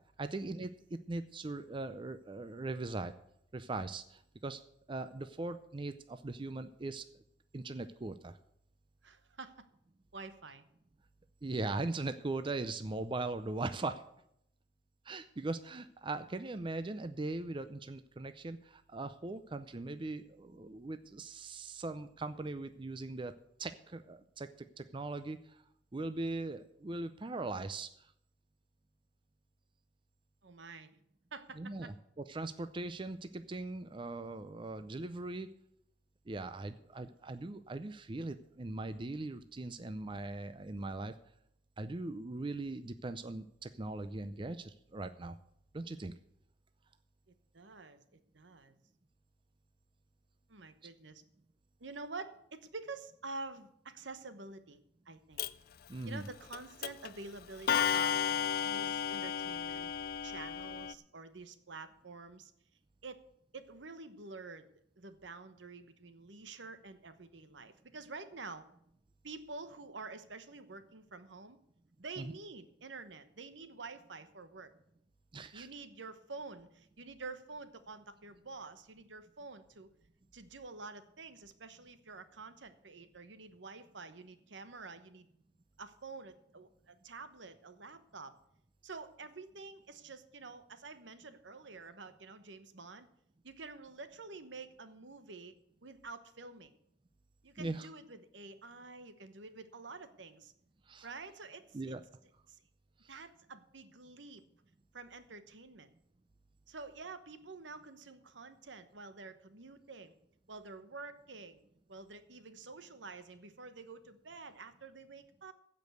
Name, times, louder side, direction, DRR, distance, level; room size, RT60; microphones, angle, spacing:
voice 1, 0.2-0.7 1.1-3.1 3.5-4.6 4.9-7.0 7.5-8.4 11.4-14.1 15.1-23.3 23.6-24.5 24.8-25.6 25.9-28.1 31.6-35.5 36.3-41.1 41.8-45.4 45.7-46.2 55.9-56.3 72.2-72.3 75.3-75.7 97.6-97.9 100.9-101.1 101.7-102.0, right 2 dB, 25° right, 11 dB, 0.5 m, -40 dB
voice 2, 9.0-9.7 10.1-10.7 30.4-30.9 31.3-31.9 47.3-48.8 50.5-51.2 51.8-54.8 55.1-55.4 56.1-58.2 58.6-59.9 60.2-62.5 63.0-63.2 63.5-64.7 65.0-68.7 69.2-71.6 72.0-74.7 75.5-79.9 80.3-85.3 85.8-88.4 88.8-93.1 93.4-96.7 97.4-100.5 101.0-102.0 102.5-102.6 103.1-104.4 104.9-105.9 106.7-110.1 110.5-111.6 111.9-115.5, right 3 dB, 75° right, 11 dB, 1.1 m, -48 dB
Clock, 55.4-55.5 56.5-56.6 56.8-57.1 57.7-60.9, left 8 dB, 55° left, 0.4 m, -33 dB
15.5 x 5.3 x 8.1 m, 0.75 s
head